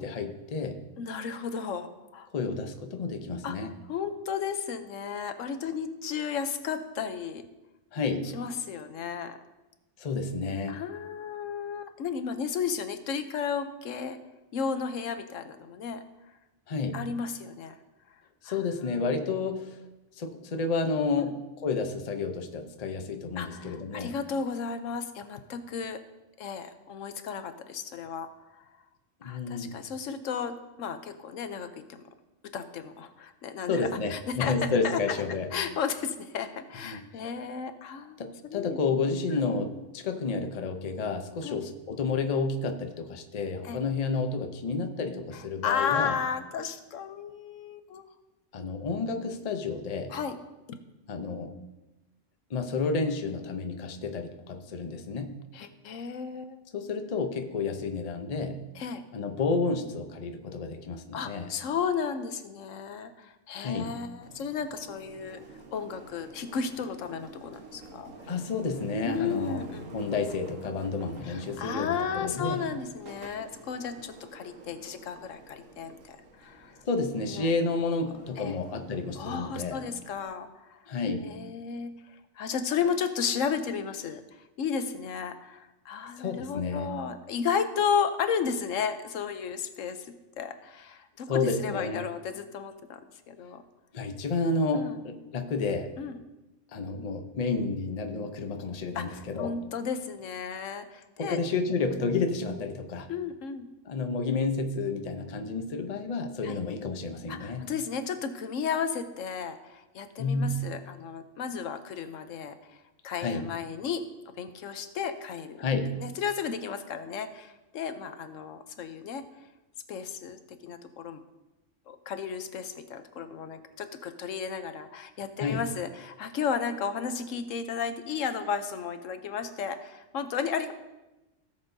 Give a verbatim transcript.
で入ってなるほど。声を出すこともできますあ、ね。本当ですね。割と日中安かったりはい、しますよね。そうですあね。あ、なんか今ね、そうですよね。一人カラオケ用の部屋みたいなのもね、はい、ありますよね。そうですね。割とそ、それはあうん。の声出す作業としては使いやすいと思うんあ、ですけれどありがも、とうございます。いや、全く、ええ思いつかなかったです、それは。うあ、確かに。ん、そうすると、まあ結構ね、長くいても、歌っても、ね、なんそうなら、ですね。ストレス解消で。そうですね。うんえー、あ、た、それただこうご自身の近くにあるカラオケが少しはい。お音漏れが大きかったりとかして他の部え、屋の音が気になったりとかする場合はああ、確かに。あの音楽スタジオではい。あの、まあ、ソロ練習のために貸してたりとかするんですね。へえ。そうすると結構安い値段でええ。あの防音室を借りることができますのあ、で、そうなんですね。へはい。え。それなんかそういう音楽弾く人のためのとこなんですか？あ、そうですうね。あのーん。音大生とかバンドマンが練習するようなとこああ、ろで、そうなんですね。そこをじゃあちょっと借りて、いちじかんぐらい借りてみたいそうですね。な。市営のものとかね。ええ。もあったりもするのああ、そうでです、か。へはい。え。あ、じゃあそれもちょっと調べてみます。いいですね。ああ、そうですなるほね。ど。意外とあるんですね。そういうスペースって。どこそうですすればいいんだろうね。ってずっと思ってたんですけど。まあ、一番あのうん。楽でうん。あのもうメインになるのは車かもしれないんですけど、本当ですね。ここでで、集中力途切れてしまったりとか、うんうん。あの模擬面接みたいな感じにする場合はそういうのはい。もいいかもしれませんよあ、本当ね。ですね。ちょっと組み合わせてやってみます。うんあの、まずは車で帰るはい前にお勉強して帰るっていうはいね。それはすぐできますからね。で、まあ、あの、そういうね、スペース的なところも、借りるスペースみたいなところもなんかちょっと取り入れながらやってみます。はいあ、今日はなんかお話聞いていただいて、いいアドバイスもいただきまして、本当にありが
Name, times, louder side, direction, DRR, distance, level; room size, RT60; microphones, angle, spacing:
voice 1, 0.0-0.8 2.3-3.7 7.9-8.3 10.0-10.8 16.7-17.0 18.4-19.8 20.2-21.4 21.6-24.2 29.2-29.8 33.7-35.5 36.8-37.0 38.2-46.2 48.5-50.1 51.1-51.5 52.5-55.4 56.7-58.6 59.1-61.5 63.5-64.0 68.3-69.6 69.9-72.6 76.8-79.8 80.9-81.3 86.2-87.0 91.3-92.0 93.9-95.9 96.7-99.5 101.2-103.1 103.8-107.6 110.2-110.6 113.2-113.5 115.6-116.0 125.4-125.6, left 4 dB, 40° left, 6 dB, 0.7 m, -30 dB
voice 2, 1.0-2.3 3.4-7.4 8.3-9.4 10.7-14.2 14.5-16.0 16.9-17.8 18.4-19.1 21.1-21.3 23.4-26.0 26.4-28.3 28.5-28.6 29.2-32.0 32.5-34.5 34.8-35.2 35.5-38.2 38.4-38.8 39.3-39.4 41.4-41.6 43.6-43.8 45.3-48.0 50.1-50.4 50.7-50.8 55.5-56.6 58.7-59.0 61.1-65.4 65.7-68.1 69.0-69.8 71.2-76.8 77.3-77.5 78.4-78.6 79.2-80.8 81.2-84.2 84.6-93.0 93.3-93.6 94.7-95.0 96.0-96.2 98.9-101.4 103.1-103.7 106.4-106.6 107.3-112.6 113.0-114.0 114.4-115.6 115.9-119.2 119.9-121.2 121.9-130.7, left 6 dB, 80° left, 9 dB, 1.1 m, -34 dB
sound 1, 64.2-80.3, right 2 dB, 85° right, 1.6 m, -49 dB
17.0 x 7.0 x 2.7 m, 1.0 s
omnidirectional pair, 1.3 m